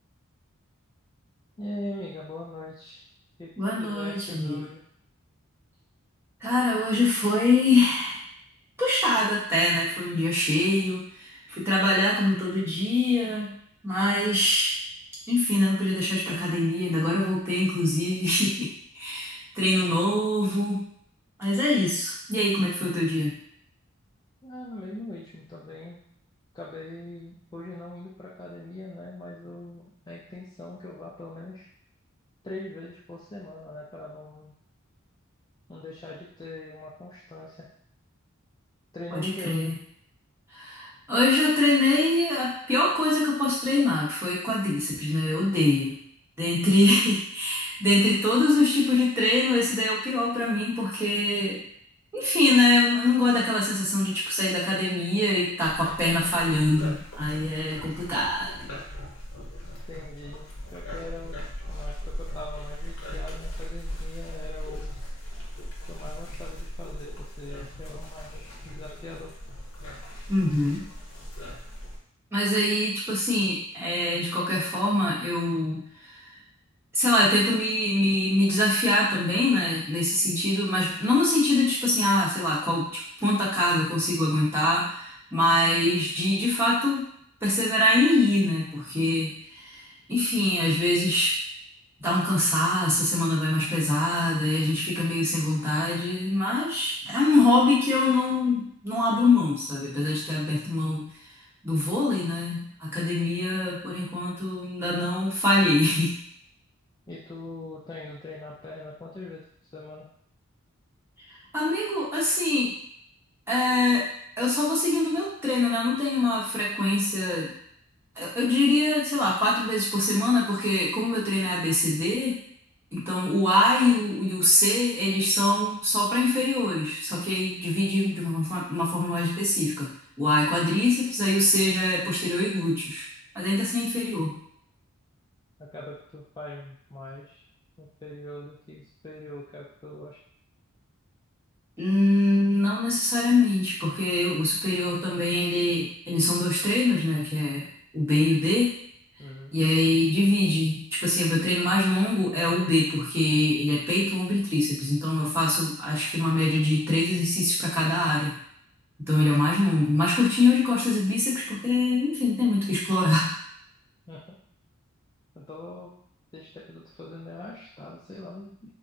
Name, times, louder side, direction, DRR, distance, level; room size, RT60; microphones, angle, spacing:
voice 1, 1.6-3.0 3.4-3.5 3.8-4.8 24.4-26.0 26.5-31.7 32.4-34.5 35.7-37.7 38.9-39.8 59.9-61.4 61.7-64.9 65.9-69.3 107.1-109.5 109.7-110.1 135.6-137.4 137.8-140.2 149.2-149.5 164.1-164.4 165.4-165.9 166.3-168.7, left 2 dB, 20° left, -6 dB, 0.4 m, -41 dB
voice 2, 3.6-4.6 6.4-8.2 8.8-13.5 13.8-14.7 15.3-20.8 21.4-23.3 39.1-39.7 40.5-46.0 46.4-51.6 52.1-58.5 70.3-70.9 72.3-76.3 76.9-87.1 87.4-91.4 92.0-101.1 101.6-106.2 111.5-112.7 113.5-114.1 114.4-117.5 118.2-122.4 122.9-129.9 130.2-133.1 133.3-134.3 141.8-147.7 147.9-148.7 149.5-158.3 159.1-163.3, left 2 dB, 10° right, -7 dB, 0.9 m, -24 dB
sound 1, 55.6-72.0, equal, 80° left, 0.8 m, -38 dB
3.6 x 2.1 x 2.5 m, 0.65 s
head